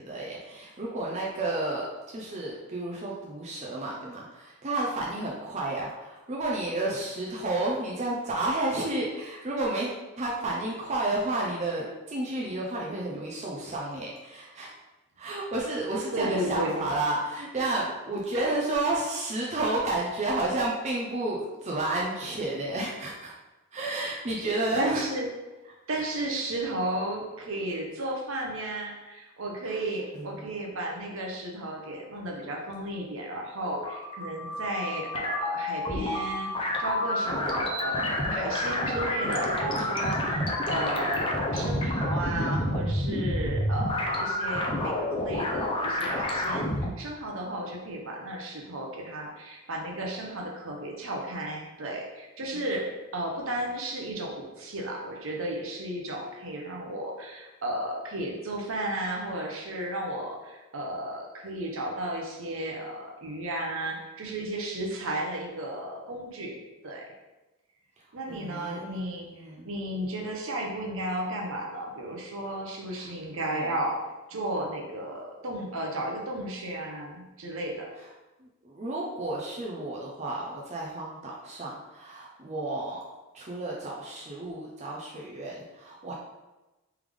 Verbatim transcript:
的耶。如果那个就是比如说毒蛇嘛，对吗？它的反应很快呀、啊。如果你的石头你这样砸下去，如果没它反应快的话，你的近距离的话，你会很容易受伤耶。我是我是这样的想法啦。这样我觉得说石头感觉好像并不怎么安全耶。你觉得呢？但是但是石头可以做饭呀。我可以，我可以把那个石头给弄得比较锋利一点，然后可能在呃海边抓过什么呃海鲜之类的，比如说呃生蚝啊，或者是呃这些饼类的一些海鲜。生蚝的话，我就可以把那石头给它把那个生蚝的壳给撬开，对，就是呃不单是一种武器啦，我觉得也是一种可以让我。呃，可以做饭啊，或者是让我呃可以找到一些呃鱼啊，就是一些食材的一个工具。对，那你呢？你你觉得下一步应该要干嘛呢？比如说，是不是应该要做那个洞呃找一个洞穴啊之类的？如果是我的话，我在荒岛上，我除了找食物、找水源，我。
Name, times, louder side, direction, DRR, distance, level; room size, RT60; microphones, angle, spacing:
voice 1, 0.0-14.7 15.2-23.3 23.7-25.1 29.6-29.8 30.1-30.5 52.5-52.6 68.3-69.7 72.9-73.1 73.4-73.8 78.4-83.0 83.3-86.1, right 2 dB, 30° right, -4 dB, 0.5 m, -31 dB
voice 2, 16.1-16.9 17.6-17.7 18.3-18.5 24.3-25.3 25.9-46.7 47.0-52.9 53.1-67.0 68.1-74.0 74.3-77.9, right 1 dB, 65° right, 0 dB, 0.8 m, -34 dB
sound 1, 33.6-46.9, left 1 dB, 25° left, 0.5 m, -29 dB
3.4 x 3.4 x 3.5 m, 1.1 s
head